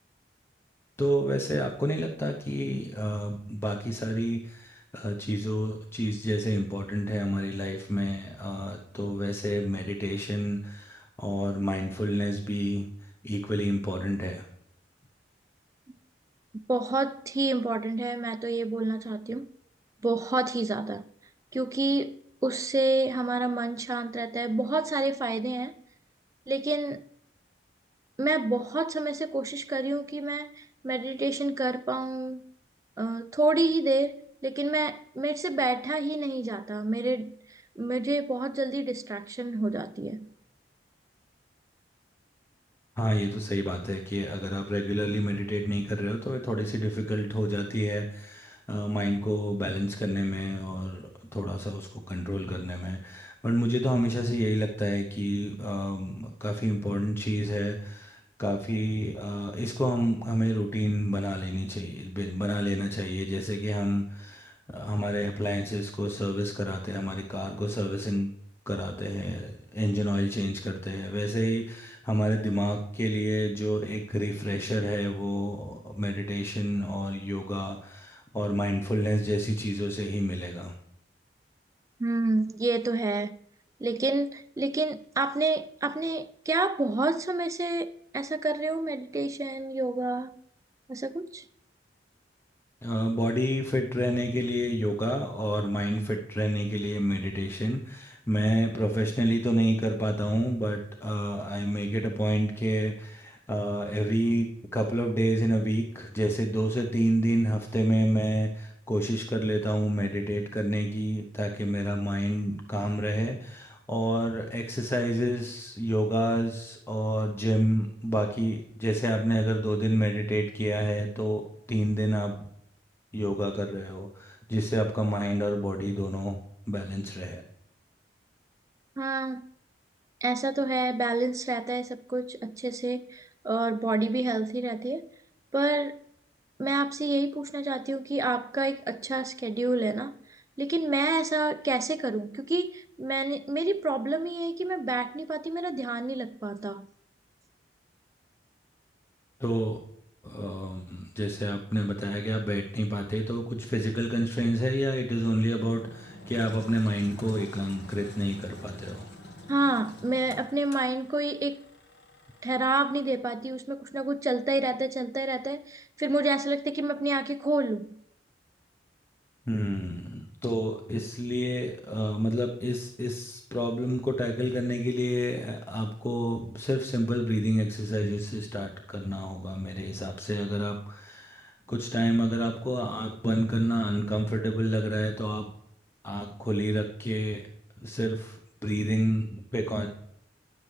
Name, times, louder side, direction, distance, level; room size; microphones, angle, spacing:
voice 1, 1.0-12.9 13.2-14.5 43.0-68.3 68.7-80.7 92.8-122.3 123.1-126.4 126.7-127.4 149.4-149.8 150.2-159.1 169.5-185.5 186.0-187.4 187.8-188.4 188.6-189.9, equal, 15° left, 0.6 m, -29 dB
voice 2, 16.7-19.5 20.0-21.0 21.5-25.7 26.5-27.0 28.2-32.5 33.0-40.3 82.0-83.4 83.8-90.4 90.9-91.4 129.0-129.4 130.2-135.1 135.5-136.0 136.6-140.2 140.6-146.9 159.5-161.6 162.4-167.9, right 2 dB, 20° right, 0.3 m, -28 dB
Engine, 155.6-163.1, left 1 dB, 70° left, 1.2 m, -48 dB
10.0 x 7.4 x 3.2 m
head